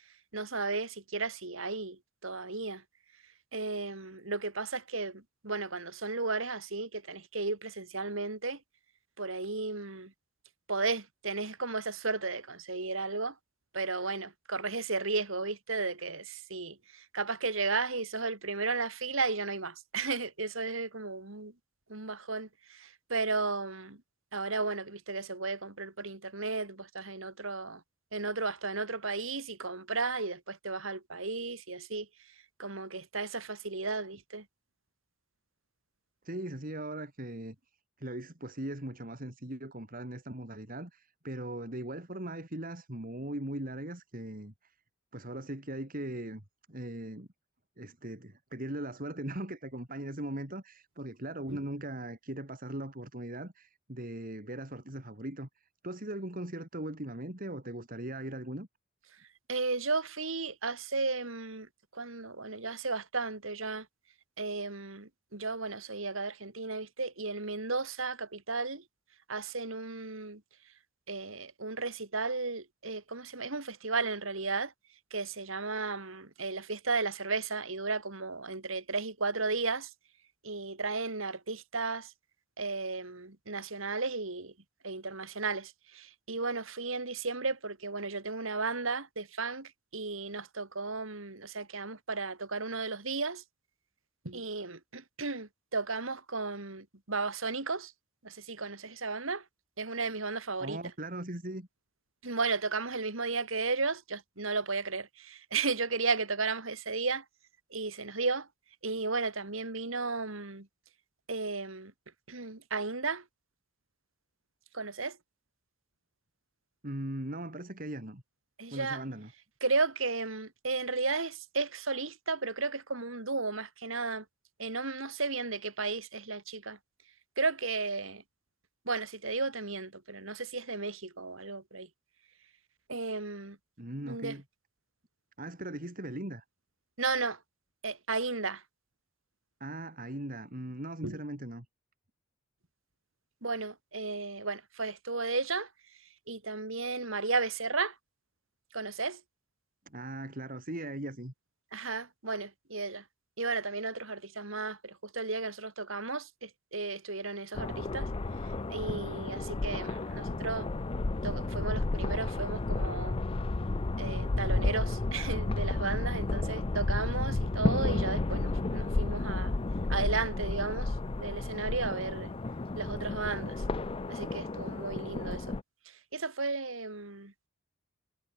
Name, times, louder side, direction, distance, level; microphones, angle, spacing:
voice 1, 0.3-2.8 3.5-8.6 9.2-10.1 10.7-13.4 13.7-21.5 21.9-24.0 24.3-27.8 28.1-34.5 51.5-51.6 59.5-63.9 64.4-68.8 69.3-70.4 71.1-74.7 75.1-79.9 80.4-82.1 82.6-84.5 84.8-93.4 94.2-97.9 98.2-99.4 99.8-100.8 102.2-107.2 107.7-108.5 108.8-110.7 111.3-111.9 112.3-113.2 114.7-115.2 118.6-119.0 119.6-124.3 124.6-126.8 127.4-128.2 128.9-131.9 132.9-133.6 134.1-134.4 137.0-137.4 137.8-138.6 141.0-141.2 143.4-145.7 146.0-148.0 148.7-149.2 151.7-153.0 153.4-158.1 158.4-160.7 161.2-163.2 164.0-169.6 169.9-172.3 172.8-173.6 174.1-175.6 175.8-177.3, right 3 dB, 70° right, 2.6 m, -34 dB
voice 2, 36.2-37.6 38.0-44.7 45.1-46.4 46.7-47.3 47.8-55.5 55.8-58.7 100.6-101.7 116.8-118.2 118.7-119.3 133.8-134.4 135.4-136.4 139.6-141.7 149.9-151.3, right 1 dB, 40° right, 3.8 m, -39 dB
sound 1, 157.5-175.6, left 2 dB, 25° left, 0.5 m, -32 dB
head